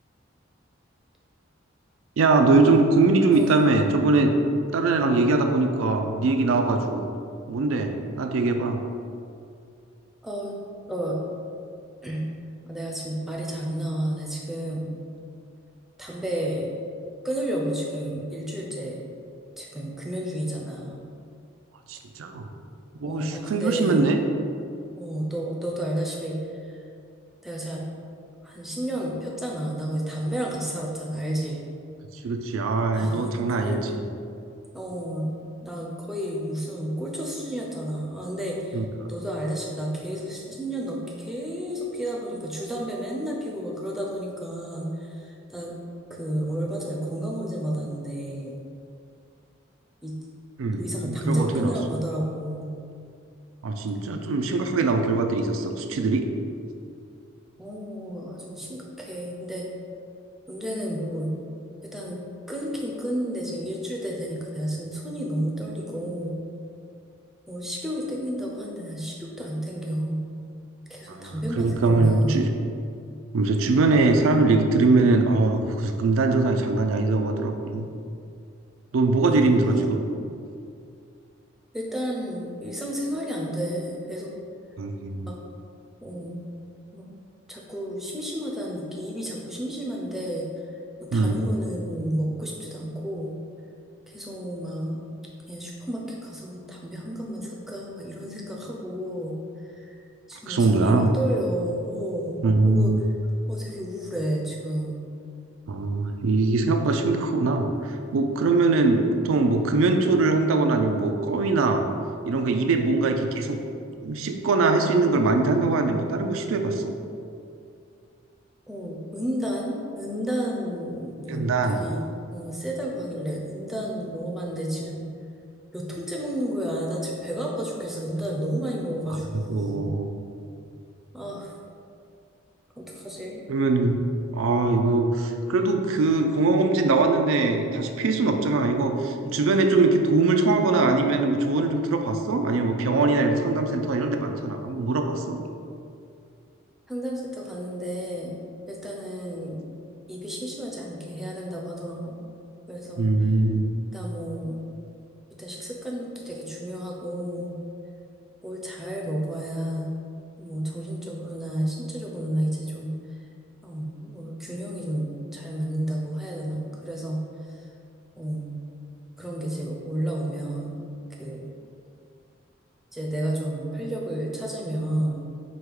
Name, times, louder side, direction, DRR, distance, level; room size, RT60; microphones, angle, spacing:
voice 1, 2.2-4.3 4.7-7.1 7.5-8.8 21.9-22.5 23.0-24.2 32.1-33.8 38.7-38.9 50.6-51.7 53.6-56.3 71.1-72.5 73.3-77.9 78.9-80.0 84.8-85.3 91.1-91.4 100.5-101.1 102.4-103.0 105.7-111.9 112.3-113.6 114.0-116.9 121.3-121.8 129.3-130.1 133.5-134.0 134.3-145.4 153.0-153.7, right 3 dB, 85° right, 5 dB, 0.4 m, -22 dB
voice 2, 3.3-3.7 10.2-10.6 10.9-11.2 12.0-12.2 12.6-14.9 16.0-16.7 17.2-19.0 19.6-21.0 23.0-24.0 25.0-26.8 27.4-27.8 28.4-31.7 32.9-33.3 33.6-33.8 34.7-35.3 35.6-38.8 39.1-45.7 46.1-48.6 50.0-50.2 50.8-52.7 57.6-59.7 60.5-61.3 61.8-62.2 62.5-66.4 67.5-70.2 70.9-72.5 79.2-79.9 81.7-84.3 85.2-85.4 86.0-86.4 86.9-87.1 87.5-90.5 91.0-93.3 94.1-95.0 95.5-99.4 99.7-100.0 100.3-102.9 103.5-105.0 108.8-109.1 118.7-122.0 122.3-125.1 125.7-129.9 131.1-131.5 132.8-133.4 146.9-148.4 148.7-149.6 150.1-152.2 152.7-153.0 153.9-154.6 155.4-157.5 158.4-159.9 160.4-162.9 163.6-167.2 167.5-167.7 168.2-168.5 169.2-170.8 171.2-171.5 172.9-175.1, right 1 dB, ahead, -3 dB, 0.5 m, -31 dB
5.0 x 2.3 x 4.6 m, 2.4 s
head